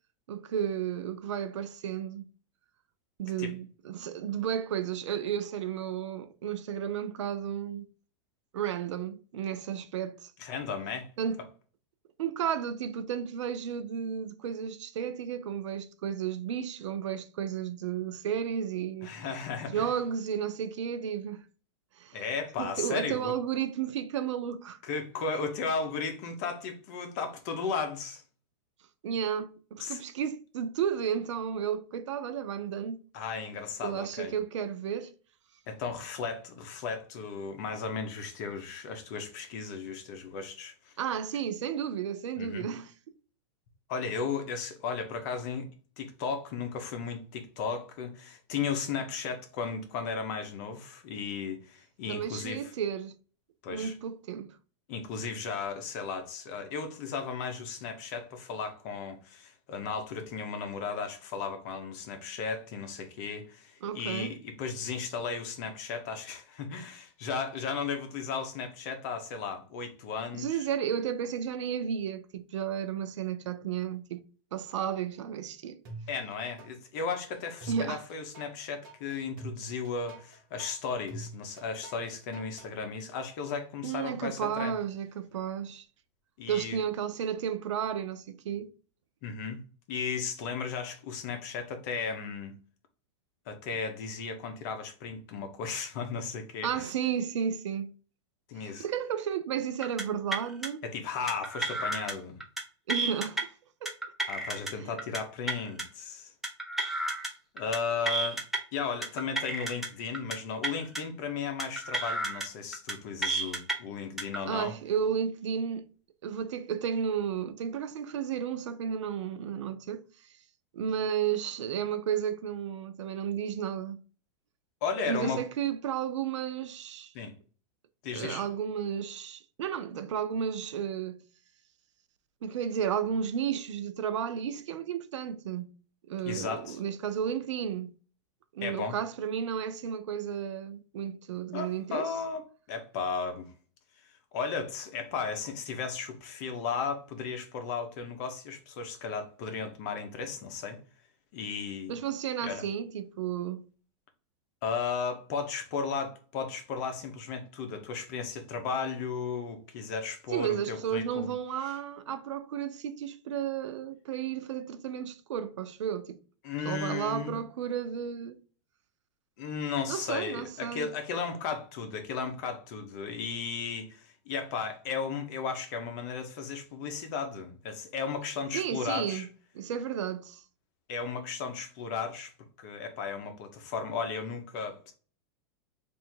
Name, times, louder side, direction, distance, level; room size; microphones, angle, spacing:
voice 1, 0.3-2.3 3.2-7.9 8.5-10.3 11.2-11.4 12.2-19.1 19.7-21.4 22.0-22.2 22.6-24.8 29.0-33.0 33.8-35.1 41.0-42.9 52.1-53.1 53.7-54.5 63.8-64.3 70.4-74.2 74.5-75.8 77.7-78.0 83.8-85.8 86.5-88.7 96.6-97.9 98.6-100.8 102.9-103.5 103.8-103.9 104.8-104.9 114.5-115.9 116.2-120.0 120.7-124.0 125.1-127.1 128.1-131.2 132.4-135.7 136.1-138.0 138.5-142.1 151.9-153.7 160.3-166.2 166.6-168.4 169.9-170.9 178.5-179.3 179.5-180.4, right 8 dB, 90° right, 0.6 m, -33 dB
voice 2, 10.4-11.1 19.0-19.9 22.1-23.3 24.8-28.2 29.8-30.0 33.1-34.3 35.7-40.9 42.4-42.7 43.9-45.7 46.0-52.6 53.6-53.9 54.9-70.6 76.1-84.8 86.4-86.8 89.2-89.6 89.9-92.5 93.5-96.9 98.5-98.8 100.8-102.4 104.3-106.3 107.5-108.4 108.7-114.8 124.8-125.4 127.1-127.3 128.0-128.4 136.2-136.8 138.6-139.0 141.5-142.4 142.7-143.5 144.3-150.8 151.3-152.0 152.4-152.6 154.6-161.3 161.6-161.7 166.4-167.4 169.4-179.3 180.9-182.3 182.6-184.9, left 5 dB, 40° left, 0.9 m, -35 dB
sound 1, 75.8-76.7 77.1-82.7, right 3 dB, 30° right, 1.4 m, -45 dB
sound 2, 99.8-100.0 100.3-100.7 101.3-102.1 102.4-102.6 102.9-103.4 103.9-104.7 105.0-105.2 105.5-105.8 106.4-107.3 107.6-107.8 108.1-108.6 109.0-109.9 110.1-110.4 110.6-111.0 111.6-112.5 112.7-112.9 113.2-113.7 114.2-114.4, right 2 dB, ahead, 0.5 m, -31 dB
3.5 x 2.7 x 4.5 m
supercardioid pair, 170°, 15 cm